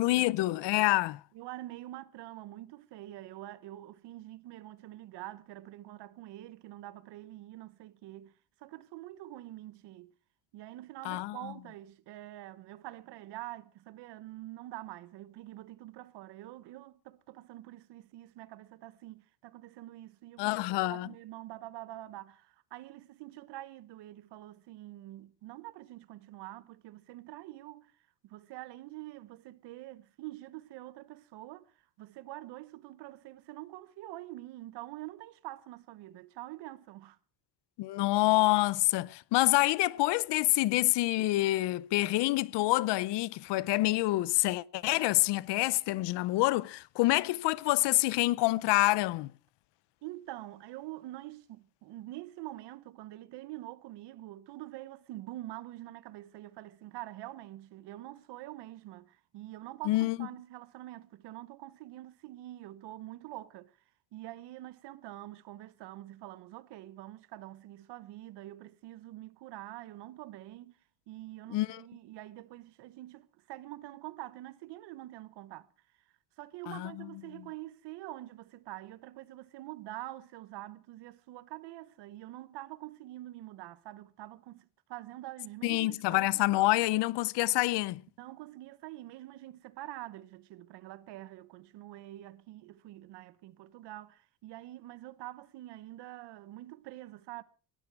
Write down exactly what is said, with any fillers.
Fluido, é. Eu armei uma trama muito feia. Eu, eu, eu fingi que meu irmão tinha me ligado, que era para eu encontrar com ele, que não dava para ele ir, não sei o quê. Só que eu sou muito ruim em mentir. E aí, no final das Ah, contas, é, eu falei pra ele, ah, quer saber? Não dá mais. Aí eu peguei e botei tudo pra fora. Eu, eu tô tô passando por isso, isso e isso, minha cabeça tá assim, tá acontecendo isso, e eu queria conversar com aham. meu irmão, babá, babá. Aí ele se sentiu traído. Ele falou assim, não dá pra gente continuar, porque você me traiu. Você, além de você ter fingido ser outra pessoa, você guardou isso tudo pra você e você não confiou em mim. Então eu não tenho espaço na sua vida. Tchau e bênção. Nossa, mas aí depois desse desse perrengue todo aí, que foi até meio sério, assim, até esse termo de namoro, como é que foi que vocês se reencontraram? Então, eu nós nesse momento, quando ele terminou comigo, tudo veio assim, bum, uma luz na minha cabeça. E eu falei assim, cara, realmente, eu não sou eu mesma. E eu não posso continuar Hum, nesse relacionamento, porque eu não tô conseguindo seguir, eu tô muito louca. E aí nós sentamos, conversamos e falamos, ok, vamos cada um seguir sua vida, eu preciso me curar, eu não tô bem, e eu não hum, sei. E aí depois a gente segue mantendo contato, e nós seguimos mantendo contato. Só que uma coisa é ah, você reconhecer onde você está e outra coisa é você mudar os seus hábitos e a sua cabeça. E eu não estava conseguindo me mudar, sabe? Eu estava fazendo as sim, mesmas estava coisas. nessa noia e não conseguia sair. Não conseguia sair, mesmo a gente separada. Ele já tinha ido para a Inglaterra, eu continuei aqui, eu fui na época em Portugal. E aí, mas eu estava assim ainda muito presa, sabe?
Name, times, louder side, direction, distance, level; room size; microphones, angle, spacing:
voice 1, 0.0-1.2 11.0-11.4 20.4-21.1 37.8-49.3 59.9-60.2 71.5-71.8 76.7-77.1 85.6-88.0, left 18 dB, 70° left, 0.7 m, -27 dB
voice 2, 1.3-8.3 8.6-10.1 10.5-27.9 28.2-37.2 50.0-63.8 64.1-70.8 71.1-75.7 76.4-86.4 88.2-97.4, right 16 dB, 70° right, 1.2 m, -46 dB
20.5 x 13.0 x 4.7 m
cardioid pair, 170°, 43 cm